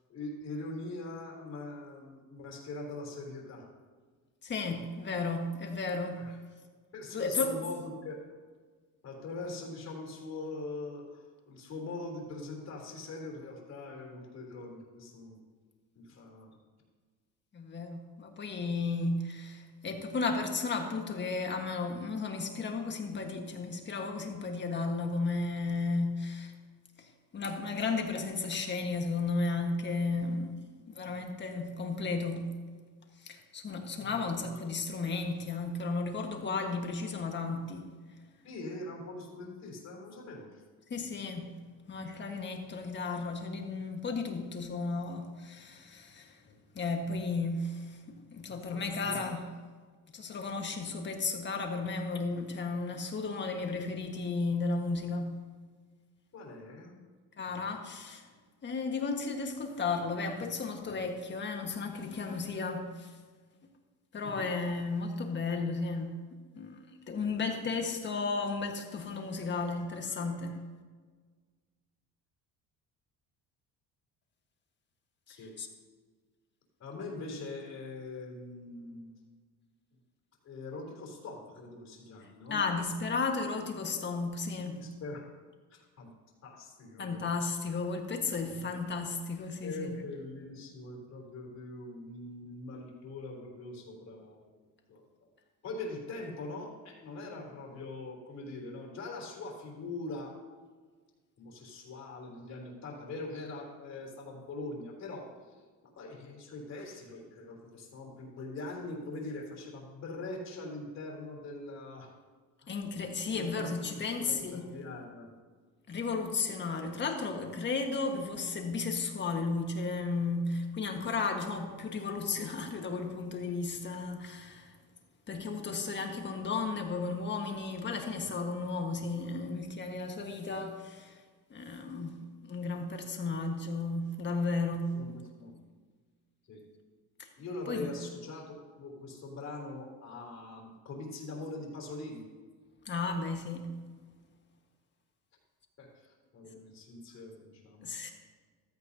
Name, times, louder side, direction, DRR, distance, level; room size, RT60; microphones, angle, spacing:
voice 1, 0.1-3.7 6.2-6.4 6.9-8.2 9.0-15.4 16.0-16.5 31.1-31.2 34.0-34.6 38.4-40.5 46.5-46.6 48.5-49.3 56.3-57.0 57.5-57.8 64.2-64.6 67.6-67.8 75.3-75.5 76.8-79.3 80.4-82.6 84.7-85.3 85.7-86.1 86.4-87.6 88.6-88.7 89.6-94.4 94.9-95.0 95.6-100.3 101.4-105.6 106.0-112.1 112.6-112.7 113.3-113.7 114.1-115.4 134.9-135.1 135.4-135.6 136.5-136.6 137.4-142.3 145.8-148.0, left 2 dB, 50° left, -1 dB, 3.6 m, -42 dB
voice 2, 4.4-6.3 7.1-7.5 17.5-26.5 27.0-30.5 30.9-32.5 33.2-37.9 40.9-41.5 41.9-46.4 46.7-49.5 50.1-55.4 57.4-58.3 58.6-63.2 64.1-66.1 66.6-66.8 67.1-70.6 75.6-75.7 82.5-84.8 87.0-89.9 112.7-114.7 115.9-124.7 125.3-131.2 131.5-134.9 137.2-137.3 137.7-137.9 142.9-143.7 147.8-148.1, left 4 dB, 30° left, 4 dB, 1.6 m, -34 dB
15.0 x 13.5 x 2.8 m, 1.5 s
cardioid pair, 135°, 34 cm